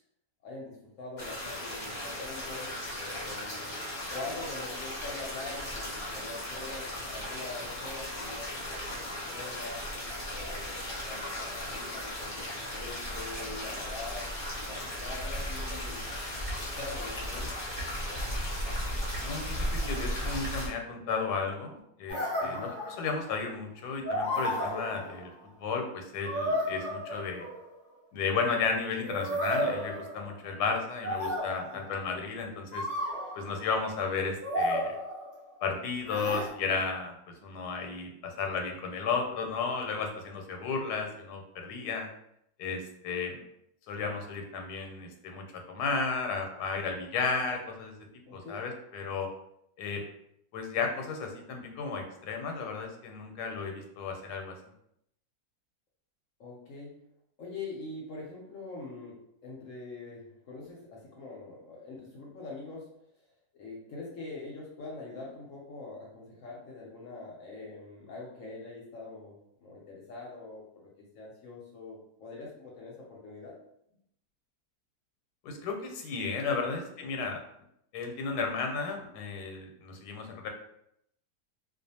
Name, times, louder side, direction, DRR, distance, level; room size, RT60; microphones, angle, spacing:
voice 1, 0.4-3.8 4.1-8.8 9.3-9.8 10.3-14.3 14.5-16.0 16.8-17.5 22.4-22.7 31.4-31.9 48.2-48.6 56.4-57.0 57.4-62.9 63.5-70.6 71.1-73.5 73.9-74.0 76.7-76.8, left 3 dB, 65° left, -3 dB, 0.8 m, -44 dB
sound 1, 1.2-20.7, left 1 dB, 50° left, 0.4 m, -36 dB
sound 2, 16.4-16.6 17.7-17.9 19.1-19.3 20.4-20.5 21.8-21.9, right 2 dB, 60° right, 0.7 m, -39 dB
voice 2, 19.2-25.3 25.6-27.5 28.1-32.9 33.3-34.9 35.6-37.1 37.4-42.1 42.6-43.4 43.9-47.9 48.3-49.3 49.8-50.0 50.5-54.5 75.4-77.4 77.9-80.5, left 4 dB, 85° left, 3 dB, 1.1 m, -33 dB
sound 3, 22.1-23.3 24.0-25.5 26.2-27.7 29.0-30.6 31.0-32.0 32.7-33.6 34.4-35.6 36.1-36.5, equal, 20° right, 0.3 m, -33 dB
2.4 x 2.3 x 2.7 m, 0.75 s
omnidirectional pair, 1.7 m